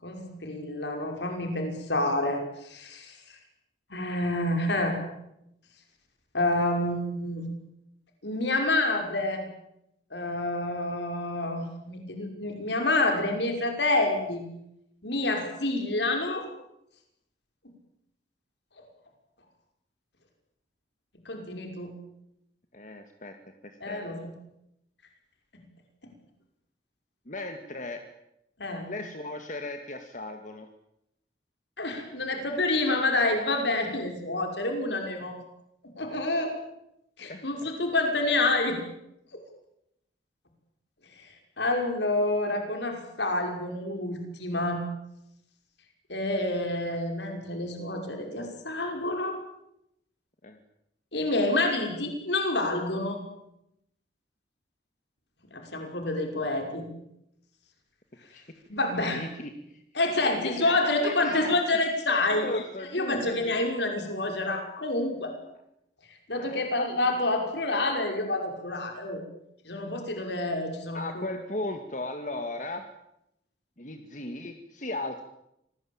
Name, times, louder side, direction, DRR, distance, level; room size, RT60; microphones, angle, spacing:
voice 1, 0.0-3.2 3.9-5.0 6.3-7.5 8.2-9.5 10.1-14.4 15.0-16.5 21.3-21.9 23.8-24.3 25.5-25.6 28.6-28.9 31.8-35.4 36.0-36.5 37.2-38.8 39.3-39.4 41.2-41.3 41.6-44.8 46.1-49.4 51.1-53.2 55.5-56.9 58.7-59.2 59.9-62.5 62.9-65.3 66.3-69.2 69.6-71.3, left 2 dB, 75° left, 4 dB, 5.9 m, -28 dB
voice 2, 22.7-23.3 23.9-24.2 27.3-28.0 28.9-30.7 37.2-37.7 50.4-50.6 58.3-58.5 58.9-59.8 60.2-61.6 62.3-63.6 66.4-66.6 70.9-72.8 73.8-75.2, left 2 dB, 45° left, 6 dB, 2.2 m, -37 dB
27.0 x 20.5 x 8.9 m, 0.81 s
head